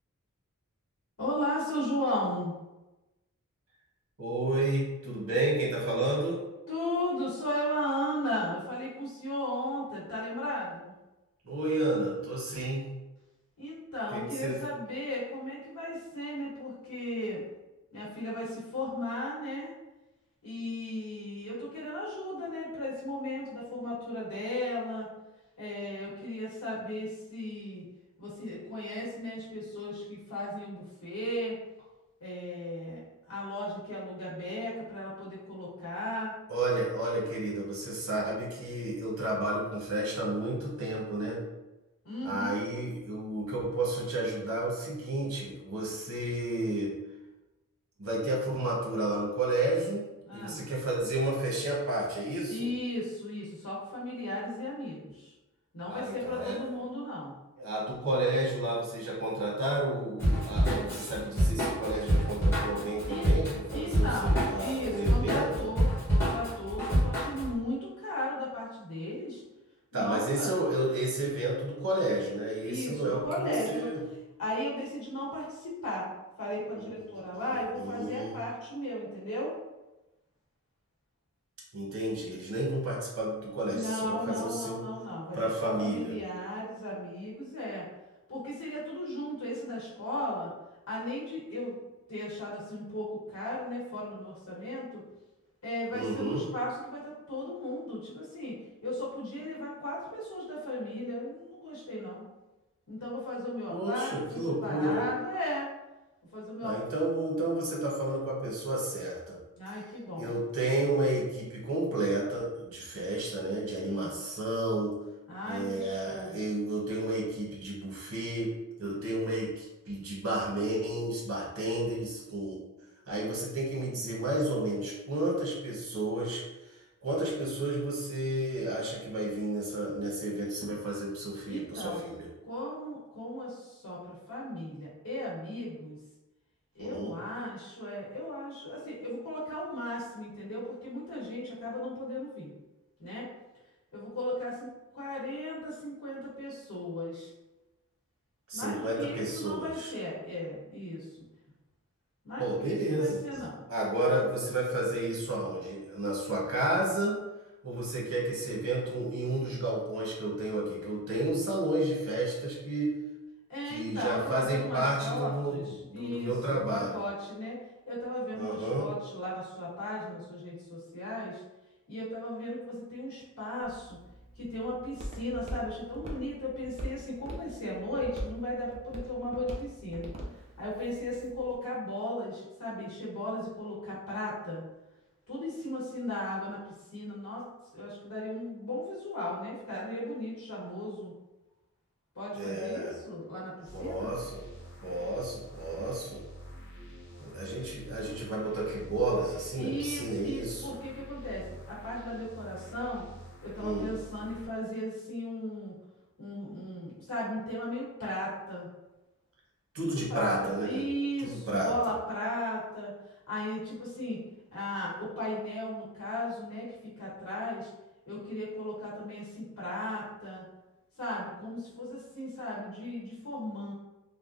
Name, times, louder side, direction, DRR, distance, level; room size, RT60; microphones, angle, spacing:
voice 1, 1.2-2.5 5.3-5.4 6.7-10.9 13.6-17.4 17.9-19.7 20.4-25.1 25.6-27.8 28.2-31.6 32.2-33.0 33.3-36.3 42.0-42.6 50.3-50.6 52.5-55.3 55.7-57.4 63.1-63.3 63.7-64.3 64.6-69.4 69.9-70.6 72.6-73.9 74.4-76.1 76.4-79.5 83.7-87.9 88.3-90.5 90.9-91.7 92.1-95.0 95.6-102.2 102.9-105.7 106.3-106.7 109.6-110.3 113.9-114.1 115.3-116.4 131.5-132.0 132.4-136.0 136.7-142.5 143.0-143.3 143.9-147.3 148.5-151.1 152.2-153.7 163.5-165.6 165.9-167.6 167.9-171.4 171.9-174.0 174.4-180.1 180.6-184.6 185.3-187.5 187.7-191.1 192.1-194.1 199.6-203.0 203.4-205.7 206.2-208.7 210.1-212.9 213.3-214.2 214.5-217.7 218.1-220.5 221.0-223.7, left 1 dB, 85° left, -7 dB, 1.1 m, -36 dB
voice 2, 4.2-6.4 11.4-12.9 14.1-14.6 36.5-41.4 42.2-46.9 48.0-50.0 50.3-52.7 55.9-56.6 57.6-65.7 69.9-74.0 76.7-76.9 77.8-78.3 81.7-84.8 85.3-86.2 95.9-96.5 103.7-105.0 106.6-109.4 110.2-115.0 115.4-118.5 118.8-122.6 123.1-132.3 136.8-137.1 148.5-149.9 152.4-153.2 153.7-157.2 157.6-163.0 163.6-167.0 168.3-168.9 192.4-192.9 193.7-194.4 194.8-196.2 197.2-200.7 203.6-203.9 209.7-210.8 211.2-211.7, right 1 dB, 75° right, -4 dB, 1.0 m, -31 dB
Drum kit / Drum, 60.2-67.5, equal, 10° left, 0.9 m, -27 dB
Walk footsteps, 173.6-181.6, equal, 30° right, 0.4 m, -43 dB
sound 1, 193.6-204.5, equal, 55° left, 0.6 m, -47 dB
3.3 x 2.1 x 2.5 m, 1.0 s
head